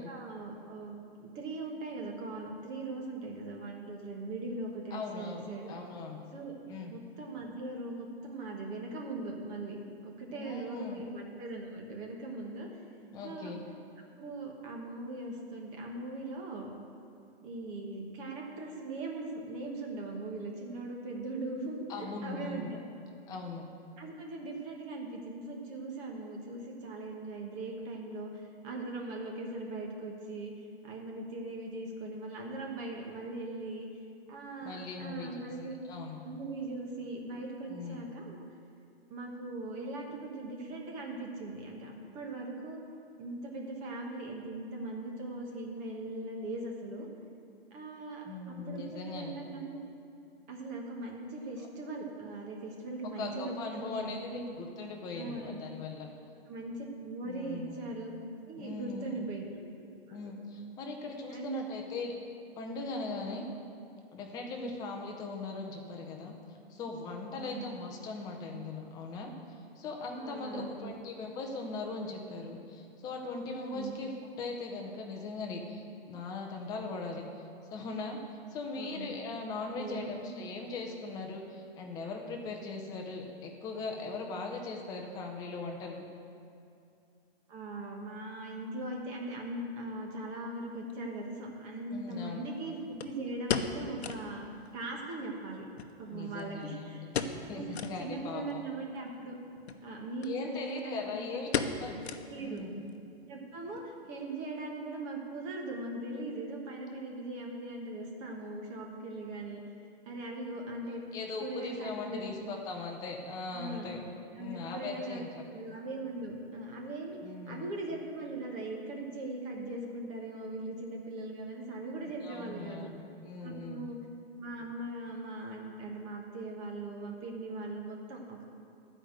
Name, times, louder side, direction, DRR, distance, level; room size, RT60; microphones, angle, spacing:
voice 1, 0.0-5.8 6.3-6.5 6.9-9.8 10.0-12.7 13.2-13.5 14.2-16.7 17.4-22.8 24.0-30.5 30.8-33.9 34.3-35.7 36.2-38.4 39.1-42.8 43.2-47.1 47.7-49.8 50.5-54.4 55.1-55.6 56.5-58.1 58.5-60.2 61.3-61.6 67.3-67.6 70.2-70.9 73.7-73.9 78.8-79.1 79.7-80.1 87.5-94.5 94.7-95.7 96.0-97.0 97.5-97.6 98.0-99.4 99.8-101.2 101.6-102.0 102.3-102.6 103.3-109.6 110.0-111.0 111.4-112.6 113.5-114.0 114.4-115.2 115.5-117.2 117.5-122.9 123.4-124.0 124.4-128.4, right 2 dB, 20° right, 0 dB, 1.2 m, -40 dB
voice 2, 4.9-6.2 6.7-7.0 10.3-11.0 13.1-13.6 21.9-22.7 23.3-23.7 34.6-35.5 35.8-36.2 37.7-38.1 48.2-49.4 53.2-56.1 57.2-57.9 58.6-59.2 60.1-62.2 62.6-63.5 64.1-66.4 66.7-69.3 69.8-78.2 78.5-86.1 91.9-92.4 96.1-97.1 97.5-98.6 100.2-102.0 102.4-102.8 111.1-114.0 114.3-115.4 117.2-117.7 122.2-123.9, left 3 dB, 10° left, 1 dB, 0.6 m, -40 dB
sound 1, 90.9-91.0 93.0-94.3 94.7-94.8 95.0-95.1 95.8-96.6 97.1-97.5 97.7-98.0 98.5-98.6 99.6-99.8 100.2-100.3 100.6-101.0 101.5-102.6 102.9-103.0 103.6-103.9 104.2-104.3, left 6 dB, 80° left, 0.8 m, -35 dB
11.0 x 5.1 x 7.9 m, 2.5 s
hypercardioid pair, 155°, 32 cm